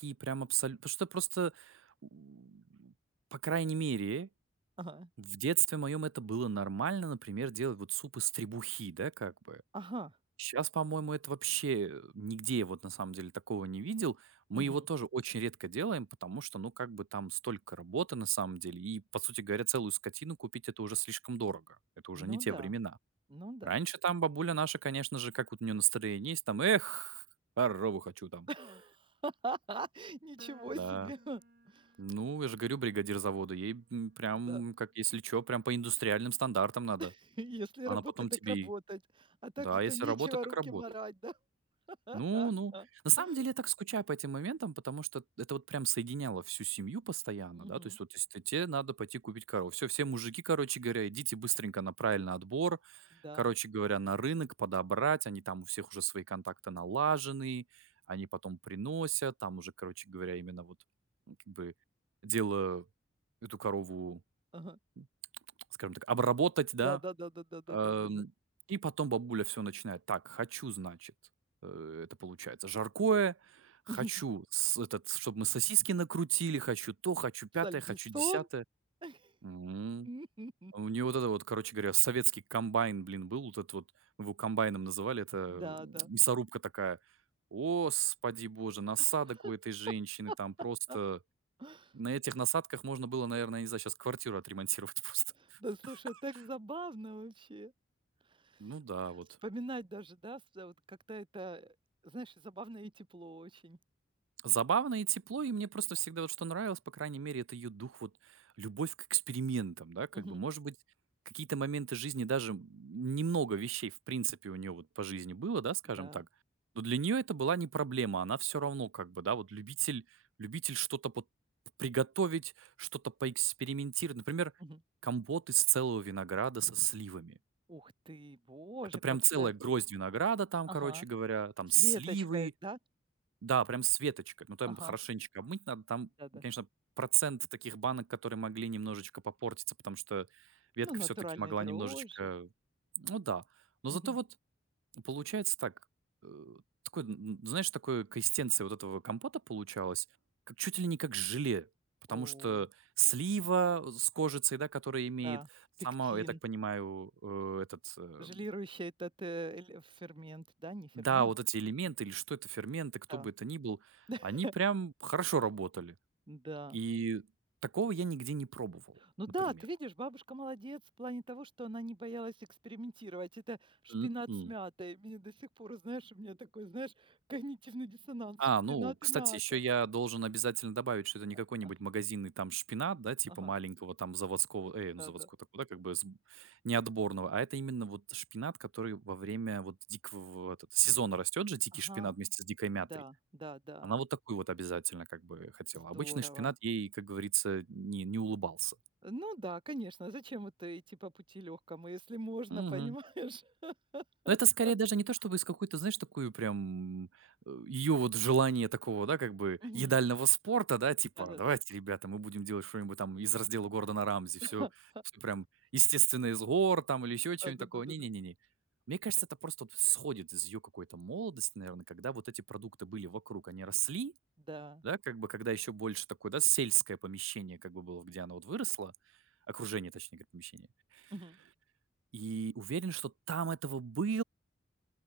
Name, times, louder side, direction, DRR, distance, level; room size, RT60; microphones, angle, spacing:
voice 1, 0.0-1.8 2.1-2.9 3.3-4.3 5.2-9.6 10.4-21.6 22.0-22.9 23.6-27.2 27.6-28.5 30.8-31.1 32.0-37.1 37.9-38.7 39.6-40.3 40.6-40.8 42.1-42.8 43.0-53.0 53.3-57.6 58.1-60.8 61.3-61.7 62.2-62.8 63.4-64.2 65.0-65.1 65.8-67.0 67.7-68.3 68.7-71.1 71.6-78.6 79.4-80.1 80.7-83.8 84.2-87.0 87.5-91.2 91.9-95.2 98.6-99.3 104.4-108.1 108.6-110.7 111.3-116.2 116.8-120.0 120.4-121.2 121.8-124.5 125.0-127.3 129.0-132.5 133.4-136.1 136.4-136.7 137.0-139.6 139.8-140.3 140.8-142.5 143.0-143.4 143.8-144.2 145.0-145.7 146.2-146.6 146.9-150.0 150.5-151.7 152.1-152.7 153.0-155.4 155.8-158.4 161.0-163.8 164.2-165.9 166.7-167.2 167.6-168.8 173.9-174.5 178.4-185.2 185.5-193.0 193.8-198.8 202.5-202.9 204.3-207.1 207.5-214.7 215.2-215.4 215.7-218.3 218.9-224.1 224.8-228.9 229.5-230.6 232.1-234.2, right 7 dB, 90° right, 0.5 m, -34 dB
voice 2, 4.8-5.1 9.7-10.2 14.5-14.9 22.1-22.7 23.3-23.7 28.5-28.9 29.2-31.4 31.7-31.9 34.5-34.6 37.0-37.1 37.4-41.4 41.9-42.9 43.2-43.4 47.6-48.0 53.2-53.5 64.5-64.8 66.8-68.2 73.9-74.1 77.6-78.5 79.0-79.3 80.0-81.0 85.5-86.1 89.0-89.1 89.4-89.5 90.3-90.4 90.9-91.0 91.6-91.9 95.4-97.7 98.4-98.8 99.4-101.7 102.0-103.8 110.1-110.4 116.0-116.3 124.7-124.8 127.7-129.5 130.7-131.1 131.8-132.8 134.6-135.0 136.2-136.4 140.8-142.3 143.9-144.2 152.1-152.6 155.2-155.5 156.0-156.4 158.2-161.3 163.1-163.3 164.1-164.5 166.3-166.8 169.2-178.4 178.8-179.6 181.6-181.7 183.3-183.5 185.0-185.3 191.7-192.1 192.9-193.9 195.7-196.5 199.0-204.4 204.6-204.7 209.6-210.0 211.2-211.4 214.4-214.7 217.4-218.1 224.5-224.8 231.1-231.4, right 2 dB, 25° right, 0.7 m, -42 dB
sound 1, 30.4-36.7, right 1 dB, 45° right, 3.9 m, -63 dB
open air
head